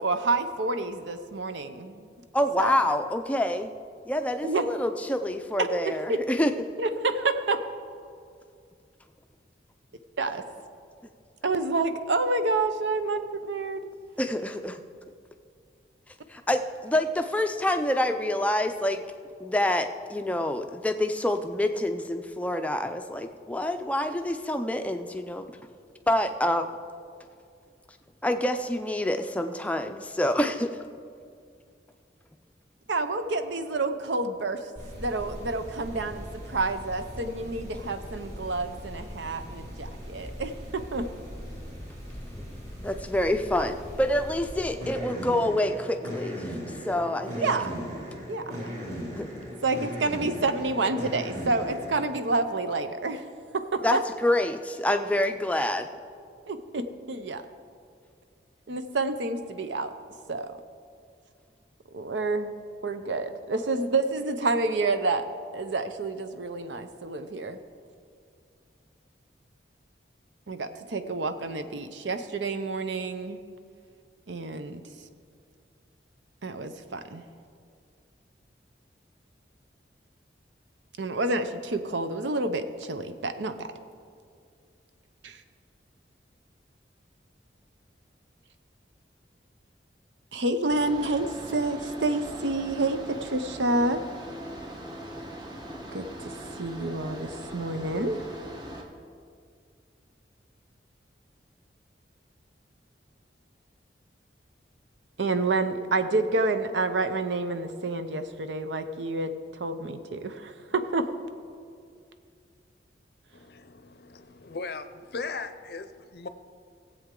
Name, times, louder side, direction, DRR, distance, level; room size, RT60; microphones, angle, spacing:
voice 1, 0.0-2.1 2.6-2.7 4.4-4.7 5.6-5.8 6.1-6.2 6.8-7.6 10.2-10.4 11.4-13.8 32.9-34.6 35.0-41.1 47.4-47.7 48.3-48.8 49.6-53.2 53.5-54.0 56.5-57.4 58.7-59.9 60.3-60.5 61.9-62.5 62.8-65.3 65.5-67.6 70.5-73.4 74.3-74.8 76.4-77.2 81.0-83.7 85.2-85.4 90.3-94.0 95.9-98.3 105.2-111.1, right 3 dB, 80° right, 9 dB, 0.7 m, -28 dB
voice 2, 2.3-3.7 4.1-6.5 14.2-14.8 16.3-19.0 19.4-25.5 26.1-26.7 28.2-30.8 42.8-46.6 46.9-47.5 49.2-49.3 53.8-55.9, left 1 dB, 10° left, 7 dB, 0.4 m, -27 dB
sound 1, 34.8-52.2, equal, 40° right, 2.6 m, -39 dB
sound 2, 90.7-98.8, equal, 25° right, 1.1 m, -41 dB
voice 3, 113.3-116.3, left 4 dB, 55° left, 11 dB, 0.5 m, -38 dB
17.5 x 7.8 x 3.8 m, 2.3 s
head